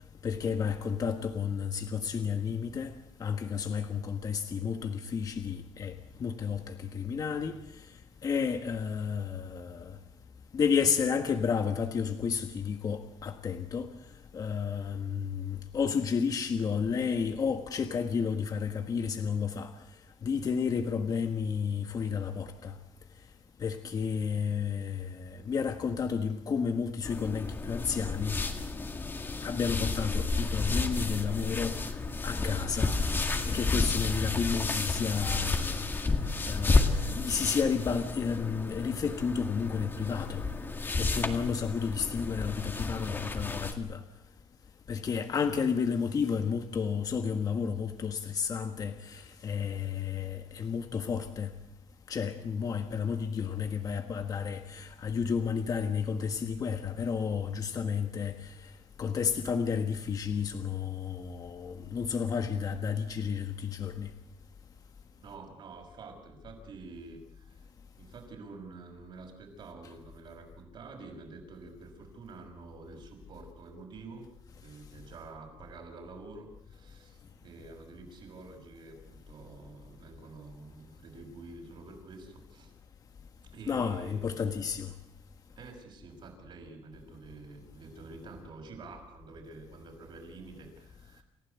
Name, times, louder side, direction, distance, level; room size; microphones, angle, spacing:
voice 1, 0.2-2.9 3.2-5.9 6.2-7.6 8.2-9.9 10.5-13.9 14.3-19.7 20.2-22.7 23.6-28.3 29.4-31.8 32.2-33.0 33.4-35.9 36.5-40.4 41.0-44.0 44.9-51.5 52.1-58.5 59.0-64.1 83.7-84.9, left 6 dB, 35° left, 1.5 m, -31 dB
sound 1, 27.0-43.7, left 3 dB, 20° left, 2.0 m, -31 dB
voice 2, 65.2-67.5 68.0-74.3 74.6-82.7 83.5-84.4 85.6-91.2, right 3 dB, 50° right, 6.2 m, -48 dB
29.0 x 16.0 x 8.3 m
cardioid pair, 160°, 10 cm